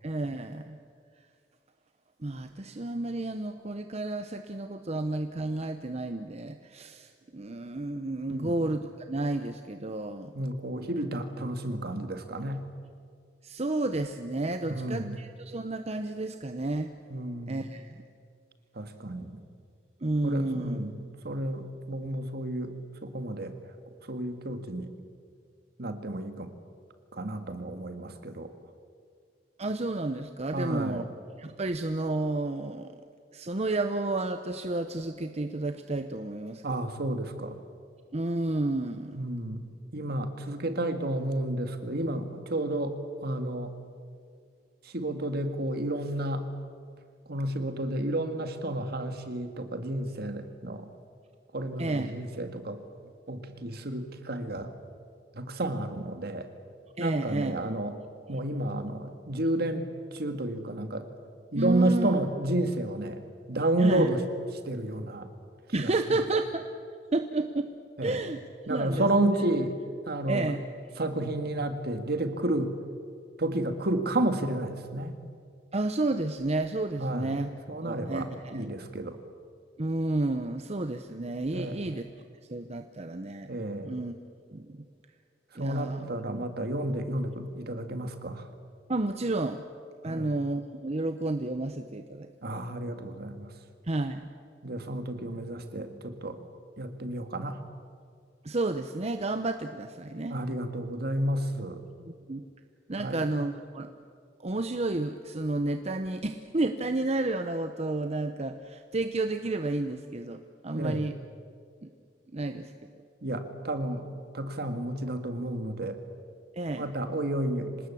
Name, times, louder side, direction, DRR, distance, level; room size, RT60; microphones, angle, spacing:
voice 1, 0.0-0.8 2.2-10.3 13.4-16.9 17.5-17.9 20.0-20.8 29.6-31.1 31.4-33.1 33.3-36.6 38.1-39.3 51.8-52.1 57.0-57.5 61.6-62.2 63.8-64.1 65.7-66.7 67.1-67.7 68.0-68.4 68.7-69.1 70.2-70.6 75.7-77.5 77.8-78.7 79.8-82.1 82.5-83.5 83.8-84.2 84.5-84.8 85.5-86.1 88.9-89.6 90.0-92.3 93.8-94.3 98.4-100.4 102.1-102.4 102.9-103.9 104.4-111.1 111.8-111.9 112.3-112.7 116.5-116.9, right 2 dB, 35° right, 8 dB, 0.9 m, -31 dB
voice 2, 10.3-12.6 14.6-15.2 17.1-17.7 18.8-19.4 20.2-20.9 21.2-22.7 23.0-23.5 24.1-24.9 25.8-26.5 27.1-28.5 30.5-31.0 36.6-37.6 39.1-39.6 39.9-43.0 43.2-43.7 44.8-46.5 47.3-50.9 51.5-52.8 53.3-54.7 55.3-56.5 57.0-57.9 58.3-61.1 61.5-63.2 63.5-64.2 64.7-65.3 65.8-65.9 68.0-68.2 68.7-69.8 70.1-70.5 71.0-72.7 73.4-75.1 77.0-77.3 77.7-79.2 81.5-81.8 83.5-83.9 85.5-88.4 90.0-90.3 92.4-93.5 94.6-96.4 96.8-97.6 100.3-101.8 103.0-103.2 110.7-111.0 113.2-114.0 114.3-116.0 116.8-117.8, right 1 dB, 60° right, 7 dB, 2.0 m, -31 dB
26.0 x 19.5 x 8.5 m, 2.2 s
head